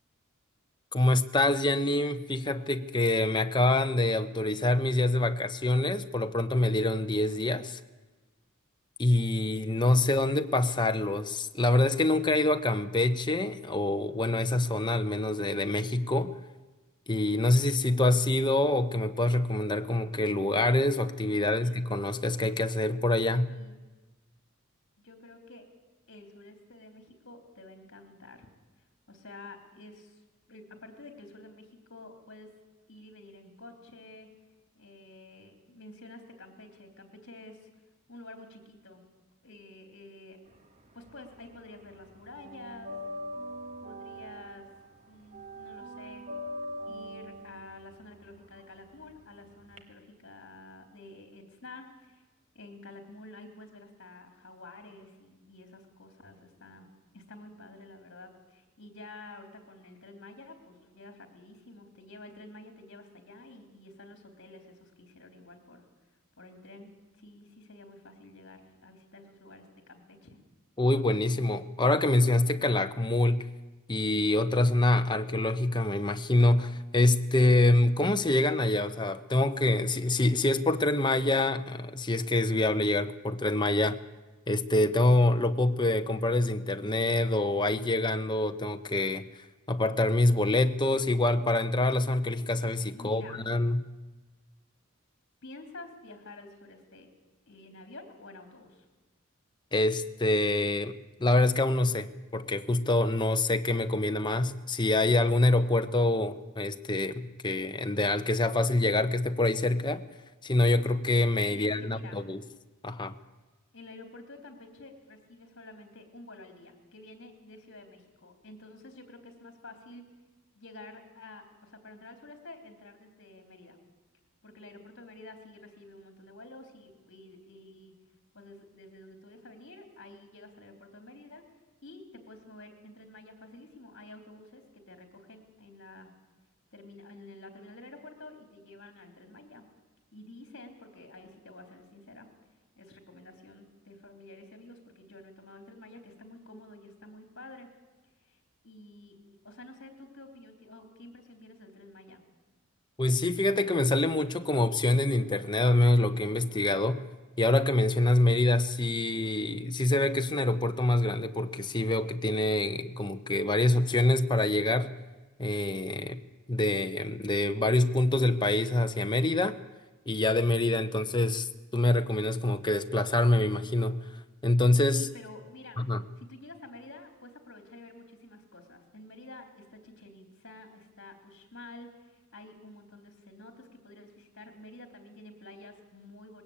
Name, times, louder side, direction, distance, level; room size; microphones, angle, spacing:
voice 1, 0.9-7.8 9.0-16.3 17.1-23.5 70.8-73.5 73.9-84.0 84.5-89.2 89.7-93.8 99.7-100.9 101.2-110.0 110.4-112.4 112.8-113.1 153.0-157.0 157.4-164.9 165.4-166.2 166.5-169.6 170.1-174.0 174.4-175.1 175.8-176.0, left 2 dB, 20° left, 0.9 m, -26 dB
voice 2, 21.3-21.8 23.5-23.8 25.0-25.6 26.1-28.5 29.1-30.2 30.5-32.5 32.9-34.3 34.7-37.7 38.1-39.0 39.4-40.4 40.9-42.9 43.8-44.7 45.1-46.2 46.9-52.2 52.5-56.9 57.1-65.8 66.4-66.9 67.2-70.4 92.9-93.4 95.4-97.1 97.5-98.9 111.5-112.2 113.7-120.0 120.5-123.8 124.4-127.9 128.3-131.4 131.8-136.1 136.7-139.6 140.1-142.3 142.8-147.7 148.2-152.2 174.9-175.8 176.2-186.4, left 2 dB, 60° left, 3.4 m, -49 dB
sound 1, 40.5-41.6 41.9-49.8, equal, 35° right, 1.8 m, -42 dB
20.5 x 17.0 x 8.7 m
head